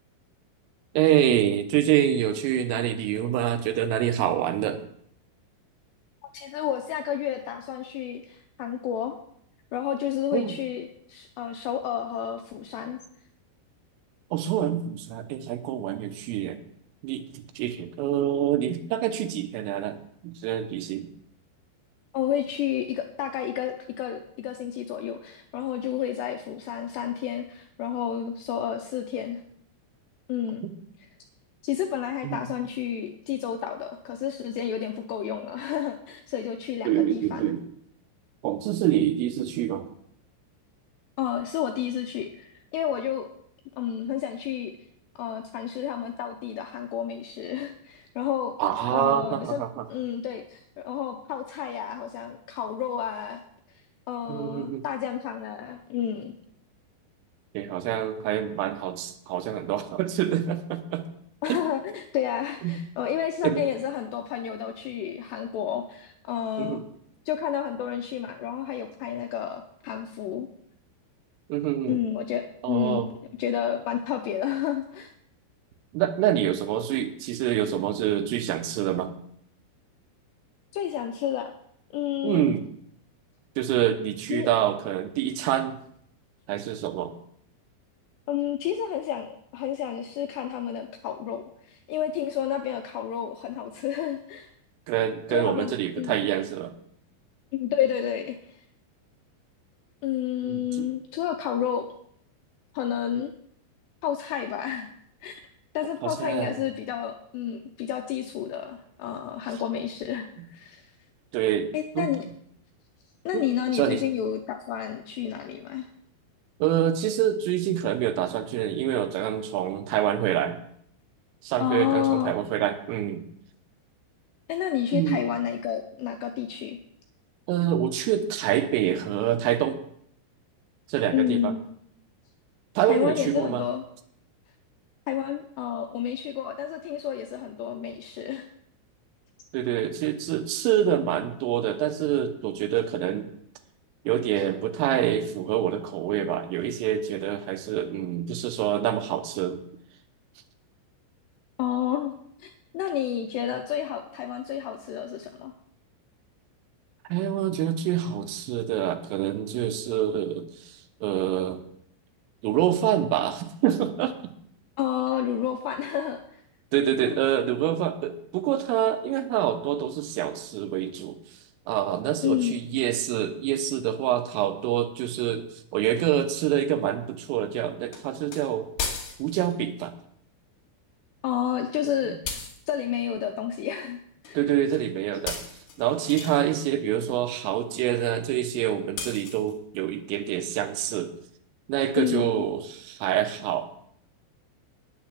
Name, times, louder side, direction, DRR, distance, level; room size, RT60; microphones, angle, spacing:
voice 1, 1.0-4.8 10.3-10.6 14.3-16.6 17.0-20.0 20.2-21.1 30.6-30.7 32.2-32.4 36.9-37.7 38.4-39.9 48.6-49.9 54.3-54.8 57.6-61.0 61.5-61.6 62.6-62.8 63.4-63.6 66.6-66.8 71.5-72.0 72.6-73.1 75.9-79.1 82.2-82.6 83.6-85.8 86.5-87.1 94.9-96.7 100.4-100.9 106.0-106.5 111.3-112.1 113.3-113.4 113.7-114.0 116.6-120.6 121.4-123.2 124.9-125.2 127.5-129.8 130.9-131.5 132.8-133.6 139.5-143.3 144.1-149.6 157.1-161.6 162.4-164.3 166.7-171.2 171.7-175.5 175.7-178.7 179.2-179.9 184.4-185.4 185.8-191.1 191.7-193.7, right 11 dB, 85° right, 9 dB, 3.5 m, -26 dB
voice 2, 6.3-9.1 9.7-13.0 22.1-29.4 30.3-30.7 31.6-37.5 41.2-43.3 43.8-44.7 45.2-48.5 48.9-49.6 49.9-53.4 54.1-56.4 61.4-66.8 67.3-70.5 71.9-73.0 73.4-75.1 80.7-81.5 81.9-82.6 84.3-84.5 88.3-94.5 95.3-96.2 97.5-98.6 100.0-101.9 102.7-103.3 104.0-104.9 105.2-105.3 105.7-110.9 111.7-112.2 113.3-115.9 121.6-122.3 124.5-126.8 131.1-131.6 132.9-133.8 135.1-138.5 151.6-152.1 152.4-155.5 164.8-166.4 167.1-167.2 172.2-172.6 181.2-182.4 182.7-184.0 184.2-184.4 192.0-192.3, left 10 dB, 80° left, 4 dB, 2.5 m, -30 dB
sound 1, 177.9-178.0 178.3-178.4 178.8-179.5 182.3-182.6 184.2-184.4 184.7-184.9 185.3-186.4 189.0-189.5, left 5 dB, 60° left, 3.9 m, -35 dB
9.5 x 8.1 x 7.3 m, 0.68 s
omnidirectional pair, 5.7 m